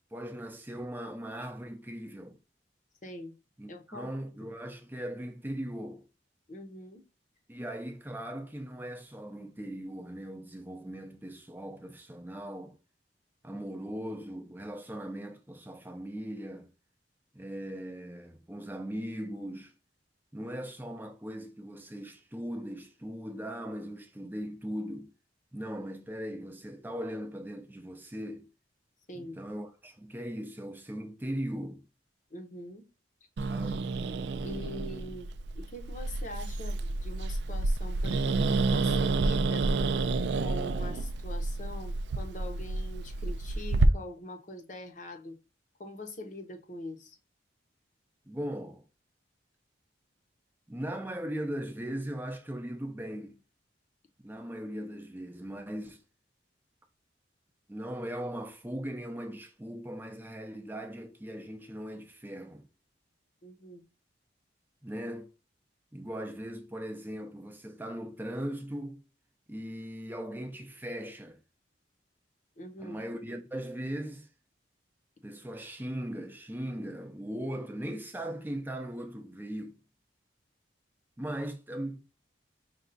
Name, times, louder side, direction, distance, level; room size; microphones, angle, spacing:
voice 1, 0.1-2.4 3.6-6.0 7.5-12.8 13.4-16.7 17.3-19.7 20.3-25.1 25.5-28.4 29.2-31.8 33.5-33.9 48.3-48.8 50.7-53.4 54.2-56.0 57.7-62.6 64.8-65.3 65.9-69.0 69.5-71.4 72.8-74.3 75.2-79.8 81.2-82.0, equal, 10° right, 0.5 m, -39 dB
voice 2, 3.0-3.3 3.7-4.1 4.4-4.5 6.5-7.0 29.1-29.4 32.3-32.9 34.4-35.3 35.5-39.7 40.3-45.3 45.8-47.2 63.4-63.8 72.6-73.0, left 1 dB, 40° left, 0.7 m, -43 dB
Growling, 33.4-43.9, right 3 dB, 65° right, 0.4 m, -30 dB
5.4 x 2.3 x 3.9 m
head